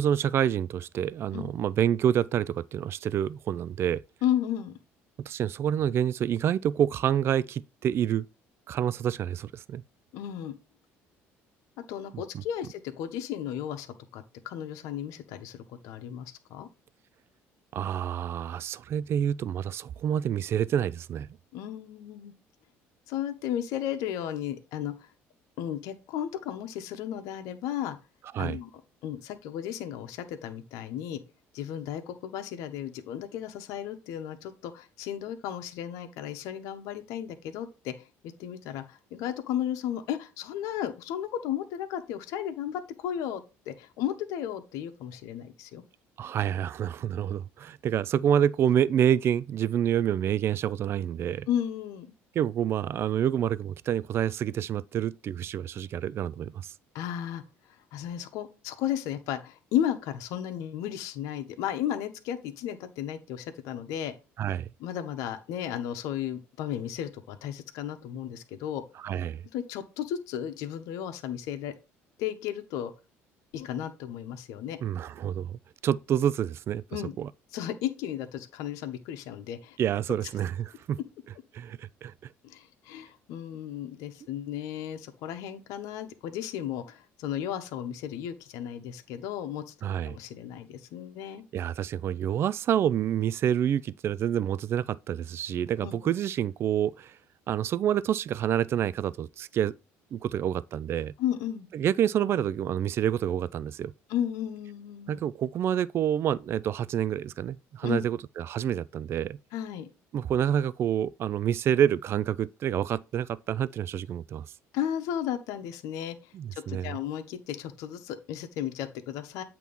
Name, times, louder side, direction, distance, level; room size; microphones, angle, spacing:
voice 1, 0.0-4.0 5.2-8.3 8.7-9.8 12.3-12.4 17.7-21.3 28.3-28.6 46.2-51.5 52.4-56.7 64.4-64.7 69.0-69.4 74.8-76.8 77.2-77.3 79.8-81.0 81.5-82.1 89.8-90.2 91.5-97.2 97.5-99.7 100.1-101.1 101.7-103.9 105.1-109.4 110.1-114.5 116.3-117.0, right 10 dB, 50° right, 0.3 m, -28 dB
voice 2, 4.2-4.7 10.1-10.5 11.9-13.9 14.1-16.7 21.5-22.3 23.1-25.1 25.6-28.0 28.4-28.7 29.0-31.2 31.5-37.9 38.4-45.8 51.5-52.1 56.9-57.4 57.9-64.1 64.8-68.8 69.5-71.7 72.2-72.9 73.5-74.8 76.9-77.1 77.5-79.8 82.4-91.4 95.8-96.1 101.2-101.7 104.1-105.2 107.8-108.0 109.5-109.9 114.7-116.3 116.7-119.4, left 10 dB, 80° left, 1.1 m, -34 dB
8.3 x 3.0 x 5.4 m
cardioid pair, 105°, 6 cm